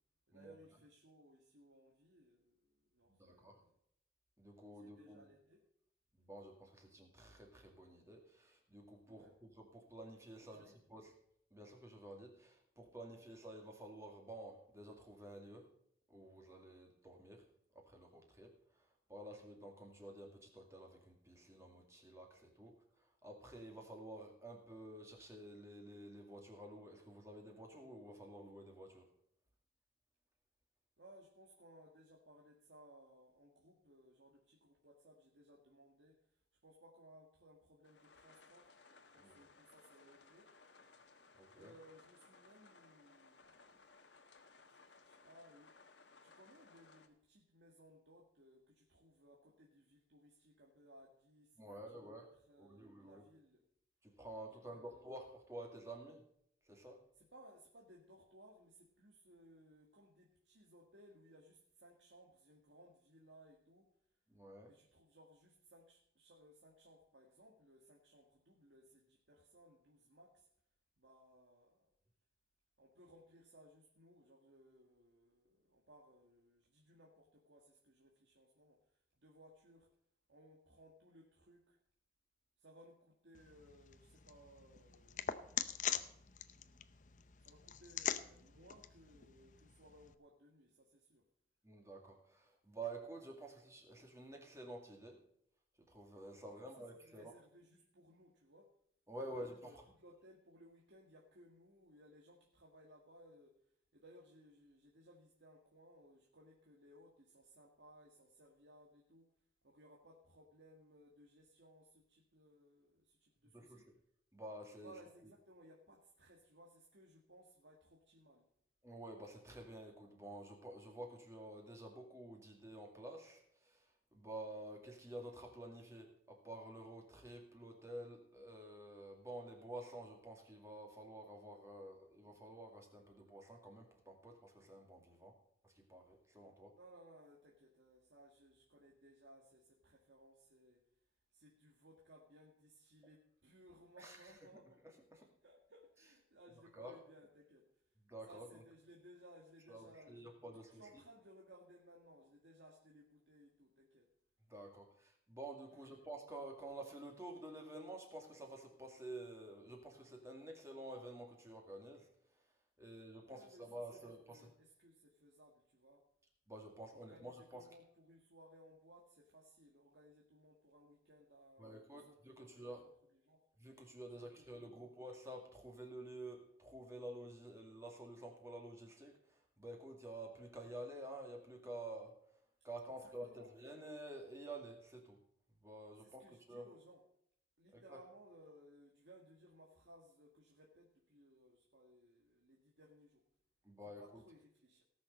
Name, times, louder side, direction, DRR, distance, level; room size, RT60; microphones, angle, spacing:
voice 1, 0.3-3.7 4.7-5.7 9.0-9.4 10.5-10.8 31.0-38.7 39.1-40.5 41.5-44.0 44.3-45.8 46.2-53.6 54.7-55.2 57.2-63.9 64.7-70.5 71.0-71.9 72.8-79.9 80.3-81.8 82.6-86.8 87.4-91.2 96.6-98.8 99.2-103.6 103.9-109.3 109.6-113.8 114.8-118.5 136.7-140.8 141.3-144.8 145.2-147.7 148.3-150.3 150.7-154.1 155.7-155.8 163.2-166.1 166.9-172.7 173.1-173.4 174.1-175.0 183.0-183.5 186.0-187.0 187.6-193.2 194.0-194.8, equal, 85° right, -1 dB, 1.9 m, -63 dB
voice 2, 3.2-3.6 4.4-5.2 6.1-9.3 9.6-11.1 11.5-15.7 16.1-17.4 17.7-29.1 39.2-39.3 41.3-41.7 51.6-52.3 52.6-53.2 54.0-56.2 56.7-57.0 64.3-64.7 91.6-95.2 95.8-97.3 99.1-99.5 113.5-113.9 114.3-115.0 118.8-135.4 135.6-136.8 144.0-144.4 145.1-145.3 146.7-147.0 148.1-148.6 149.7-151.0 154.5-162.1 162.3-162.4 162.8-164.4 166.5-167.6 171.6-172.8 173.6-182.1 182.6-185.2 185.6-186.7 187.7-188.0 193.6-194.2, right 1 dB, 15° right, 2 dB, 2.3 m, -51 dB
sound 1, 37.8-47.1, left 4 dB, 80° left, 1.4 m, -63 dB
sound 2, 83.3-90.1, left 9 dB, 45° left, 0.6 m, -44 dB
18.0 x 6.5 x 5.4 m, 0.71 s
head